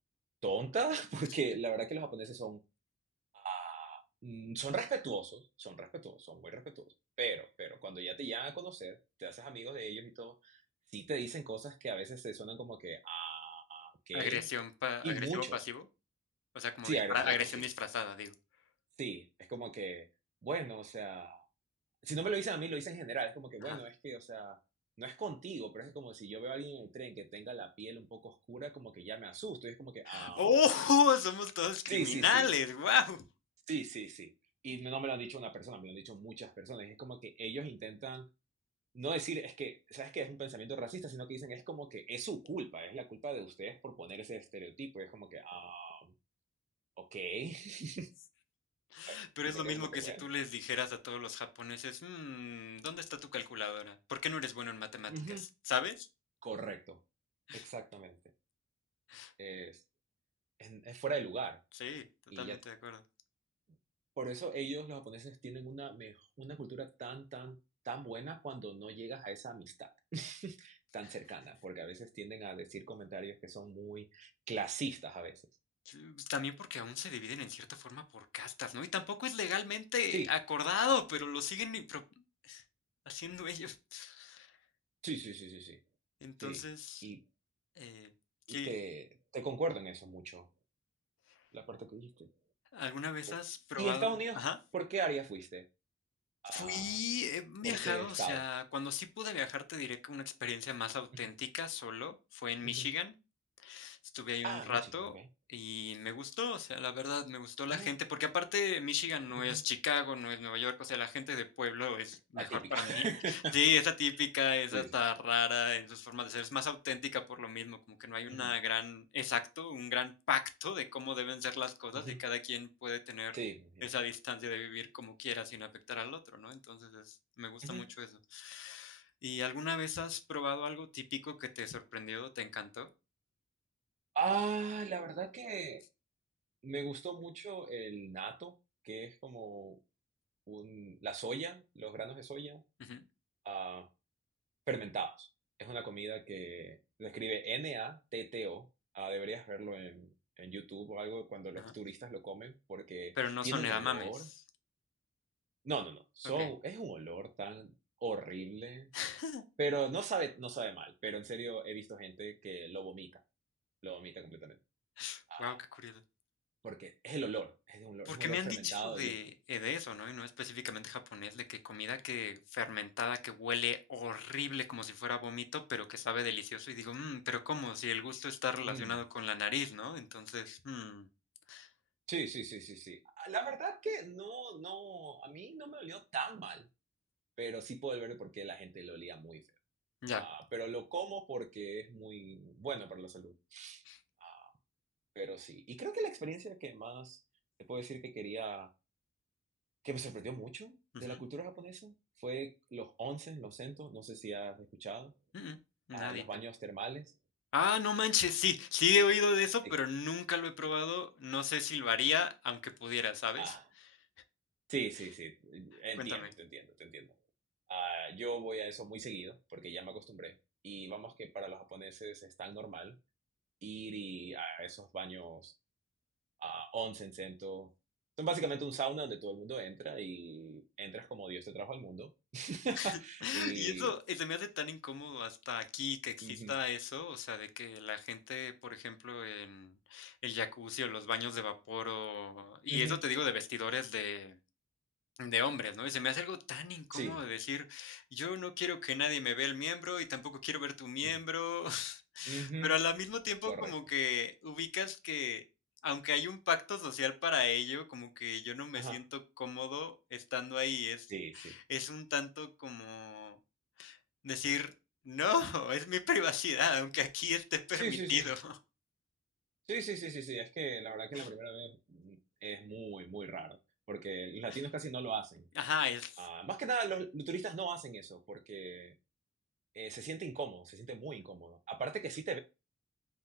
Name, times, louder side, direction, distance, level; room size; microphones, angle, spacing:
voice 1, 0.4-2.6 3.3-6.8 7.2-10.6 10.9-14.5 15.0-15.6 16.8-17.7 19.0-20.1 20.4-21.5 22.0-24.6 25.0-30.5 31.9-32.5 33.7-34.3 34.6-38.2 38.9-46.1 47.0-48.1 49.1-49.2 49.5-50.2 55.1-55.4 56.4-57.0 57.5-58.2 59.4-59.8 60.6-61.6 62.3-62.6 64.2-67.6 67.9-75.4 80.1-80.3 85.0-85.8 86.4-86.6 87.0-87.2 88.5-89.1 89.3-90.5 91.5-92.3 93.3-93.4 93.8-94.4 94.7-95.6 96.4-97.0 97.6-98.4 102.6-102.9 104.4-105.2 107.7-107.9 109.4-109.6 112.4-113.6 114.7-114.9 118.3-118.5 121.9-122.2 123.3-123.9 127.6-127.8 134.2-135.8 136.6-138.5 138.8-139.8 140.5-142.6 143.5-143.9 144.7-145.3 145.6-148.7 148.9-154.3 155.6-157.7 158.0-158.9 159.6-163.1 163.8-164.6 165.3-165.6 166.6-169.2 178.7-179.0 182.1-186.7 187.4-189.4 190.1-193.8 194.2-194.5 195.2-197.2 197.7-198.7 199.8-205.1 205.9-207.1 213.4-213.6 214.7-217.1 217.7-220.3 220.6-223.0 223.6-225.5 226.4-227.7 228.2-233.9 236.2-236.6 242.7-243.0 246.9-247.2 252.2-252.7 253.5-253.7 258.7-259.0 261.1-261.5 267.7-268.3 269.7-273.6 273.9-275.5 276.2-278.9 279.7-282.4, right 4 dB, 35° right, 0.3 m, -40 dB
voice 2, 14.1-15.8 16.5-18.3 23.7-23.8 30.1-33.2 48.9-56.1 57.5-57.7 59.1-59.3 61.8-62.1 62.4-63.0 75.9-82.0 82.4-82.6 83.1-84.5 86.2-87.0 87.8-88.1 88.5-88.7 92.7-94.1 94.4-94.5 96.5-103.1 103.6-105.2 105.5-123.4 123.8-132.9 142.8-143.0 151.6-151.7 153.2-154.1 156.4-156.5 158.9-159.4 165.0-165.6 165.8-166.0 168.1-181.1 181.5-181.7 190.0-190.2 193.9-194.0 200.9-201.2 205.3-205.6 205.9-206.2 207.5-213.5 216.0-216.3 232.8-232.9 233.2-244.4 245.2-255.4 255.8-261.1 261.3-263.4 263.8-264.0 264.2-264.7 265.1-268.6 271.2-271.3 275.6-276.2, left 7 dB, 65° left, 0.4 m, -35 dB
2.7 x 2.2 x 3.5 m
head